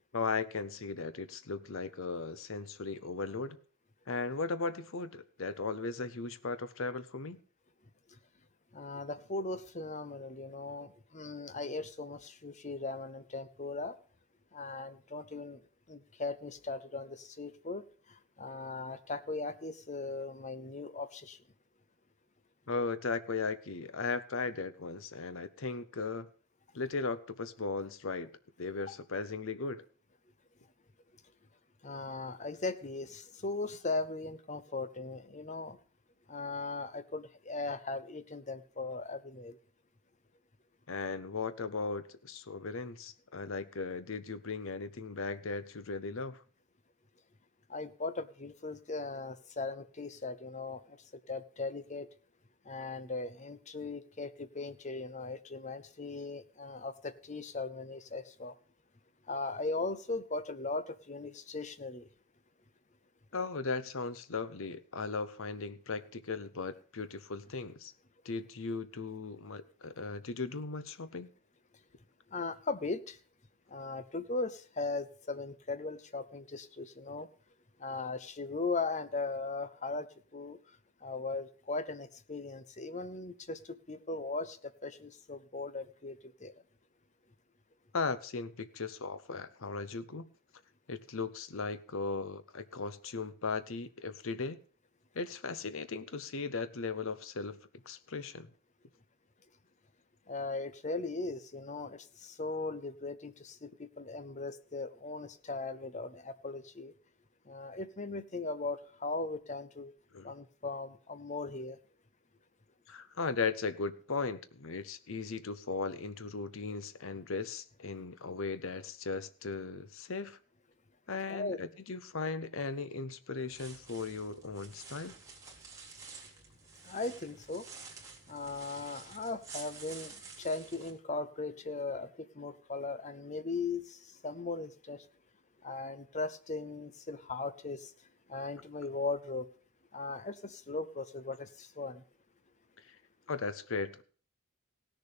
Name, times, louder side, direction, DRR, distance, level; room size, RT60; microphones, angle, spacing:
voice 1, 0.1-3.6 4.1-7.4 22.7-26.3 26.7-28.3 28.6-29.8 40.9-46.4 63.3-67.9 68.2-71.3 87.9-90.3 90.9-94.6 95.1-97.6 97.9-98.5 110.1-110.3 112.9-120.4 121.1-125.1 142.9-143.0 143.3-144.0, left 4 dB, 65° left, 13 dB, 0.8 m, -37 dB
voice 2, 8.7-14.0 14.5-15.6 15.9-17.8 18.1-21.4 28.9-29.0 31.8-35.8 36.3-39.6 47.7-50.8 51.3-52.1 52.7-58.5 59.3-62.1 72.3-73.2 73.7-77.3 77.8-80.1 80.3-80.6 81.0-86.5 100.3-106.9 107.5-109.9 110.2-111.8 121.3-121.6 126.8-127.7 128.3-135.0 135.6-137.9 138.3-139.5 139.9-142.0, left 3 dB, 30° left, 12 dB, 0.8 m, -38 dB
sound 1, 123.4-130.9, right 4 dB, 15° right, 2.5 m, -50 dB
17.0 x 6.8 x 5.0 m, 0.42 s
head